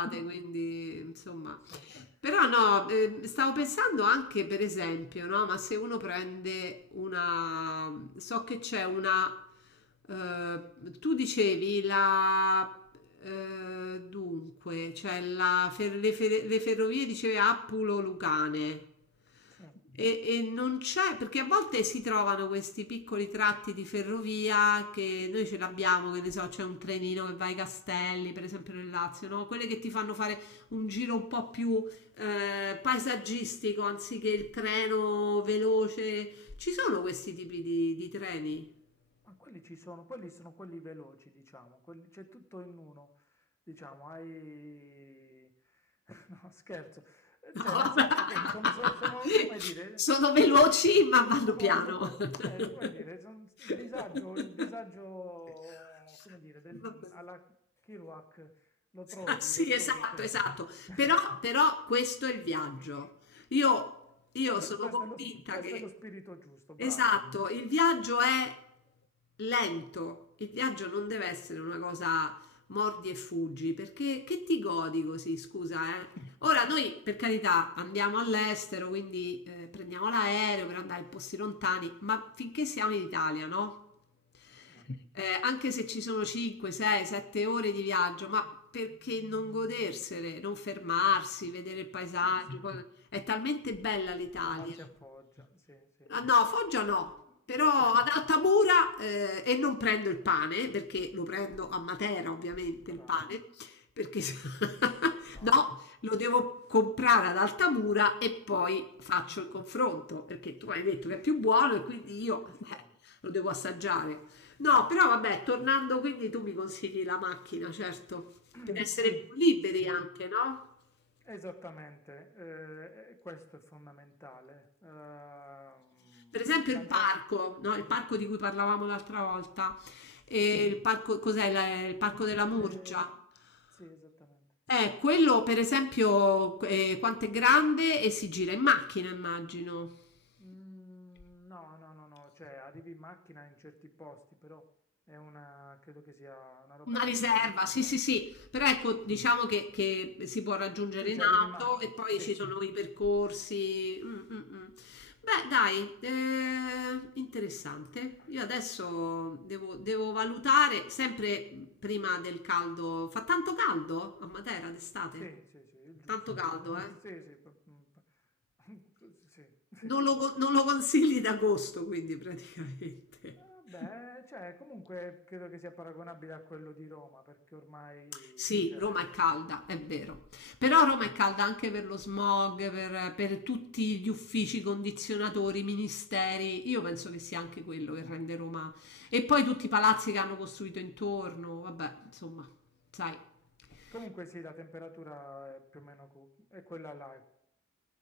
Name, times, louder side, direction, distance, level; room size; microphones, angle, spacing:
voice 1, 0.0-9.4 10.1-12.7 13.2-18.8 20.0-38.6 47.5-49.7 50.0-52.9 53.6-53.8 54.6-54.7 56.7-57.2 59.3-63.1 63.3-63.9 64.3-65.0 65.5-65.8 66.8-68.6 69.4-72.4 72.7-83.8 84.5-92.8 93.1-94.7 96.1-97.1 97.5-105.8 106.0-112.8 113.2-118.3 118.7-120.6 126.3-133.1 134.7-139.9 146.9-165.2 166.1-166.9 169.8-173.0 173.2-173.3 178.4-192.5 192.9-193.2, left 4 dB, 55° left, 0.8 m, -30 dB
voice 2, 39.2-50.0 51.5-57.4 57.8-58.7 58.9-60.4 60.9-61.1 64.5-65.2 65.5-67.2 76.0-76.2 84.7-84.9 92.2-92.7 94.4-96.1 97.1-97.3 97.8-97.9 102.8-103.4 105.4-105.5 109.3-109.4 112.4-113.0 118.5-119.2 119.8-120.0 121.2-127.1 127.8-127.9 132.5-133.1 133.7-134.5 140.4-144.7 145.1-147.5 147.8-147.9 151.0-151.7 152.1-152.4 158.1-158.2 165.1-167.9 168.6-169.9 173.4-179.2 187.9-188.0 193.9-197.2, left 1 dB, 15° left, 1.3 m, -48 dB
19.5 x 10.5 x 3.5 m
head